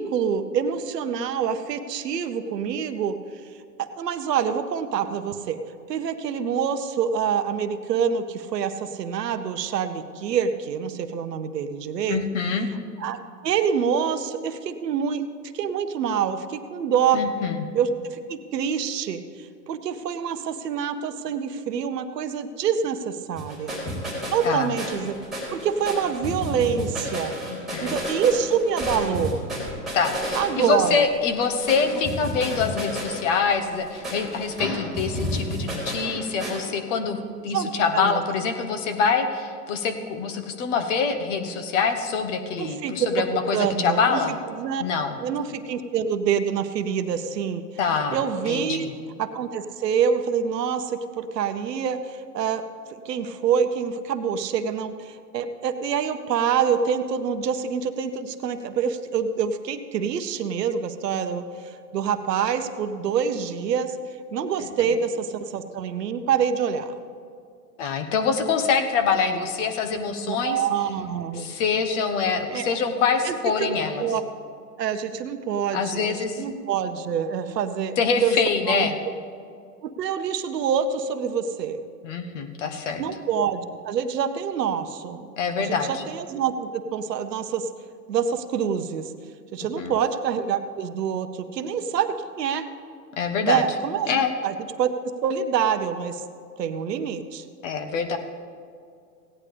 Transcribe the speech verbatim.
vínculo emocional, afetivo comigo. Ah, Mas olha, eu vou contar para você. Teve aquele moço ah, americano que foi assassinado, o Charlie Kirk, eu não sei falar o nome dele direito. Uhum. Aquele moço, eu fiquei com muito, fiquei muito mal, eu fiquei com dó, eu, Uhum. eu fiquei triste, porque foi um assassinato a sangue frio, uma coisa desnecessária, Tá. totalmente, desne- porque foi uma violência. Então, isso me abalou. Tá. E Agora, você e você fica vendo as redes sociais, né, a respeito desse tipo de notícia? Você, quando isso te abala, por olha, exemplo, você vai, você, você costuma ver redes sociais sobre não aquele, fico sobre alguma coisa que te procurando, não fico, abala? não, Não. eu não fico enfiando o dedo na ferida assim. Tá, Eu vi, entendi. aconteceu, eu falei, nossa, que porcaria, ah, quem foi, quem não foi, acabou, chega, não. É, é, e aí eu paro, eu tento, no dia seguinte eu tento desconectar. Eu, eu, eu fiquei triste mesmo com a história do, do rapaz por dois dias, não gostei dessa sensação em mim, parei de olhar. Tá, então você consegue trabalhar em você essas emoções, Ah, sejam, é, sejam quais a gente forem não elas. pode, é, a gente não Às pode, a gente vezes, não pode é, fazer, ser refém, né? transformar o teu lixo do outro sobre você. Uhum, tá Não certo. pode. A gente já tem o nosso. É A gente já verdade. tem as nossas responsa- nossas, nossas cruzes. A gente não pode carregar a cruz do outro, que nem sabe quem é, É verdade. né? Como é? A É, gente pode ser solidário, mas tem um limite. é verdade.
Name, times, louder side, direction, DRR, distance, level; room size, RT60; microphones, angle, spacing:
voice 1, 0.0-3.2 3.8-5.6 5.9-12.2 13.0-13.2 13.4-17.2 17.7-23.9 24.3-25.2 25.5-27.3 27.8-29.4 30.3-31.0 31.9-32.0 37.5-38.2 42.6-43.2 43.5-44.8 45.2-47.6 48.1-48.9 49.2-52.6 53.0-63.9 64.3-67.0 69.3-69.4 70.3-71.5 72.5-72.8 73.2-73.4 73.6-74.2 74.8-78.3 78.7-78.9 79.8-81.8 83.0-85.3 85.6-87.7 88.1-89.1 89.5-92.7 93.4-94.9 95.2-96.2 96.6-97.4, right 7 dB, 75° right, 9 dB, 0.9 m, -26 dB
voice 2, 12.1-12.7 17.1-17.6 24.4-24.7 27.5-28.0 29.9-44.4 44.8-45.2 47.8-48.2 48.5-48.9 64.6-64.7 67.8-70.6 71.4-74.1 75.7-76.4 78.0-78.9 82.0-83.0 85.4-86.0 89.8-89.9 93.2-93.6 94.1-94.3 97.6-98.2, left 5 dB, 50° left, 7 dB, 1.2 m, -25 dB
sound 1, 23.4-36.5, equal, ahead, 3.1 m, -31 dB
16.5 x 10.0 x 3.4 m, 2.3 s
hypercardioid pair, 130°, 49 cm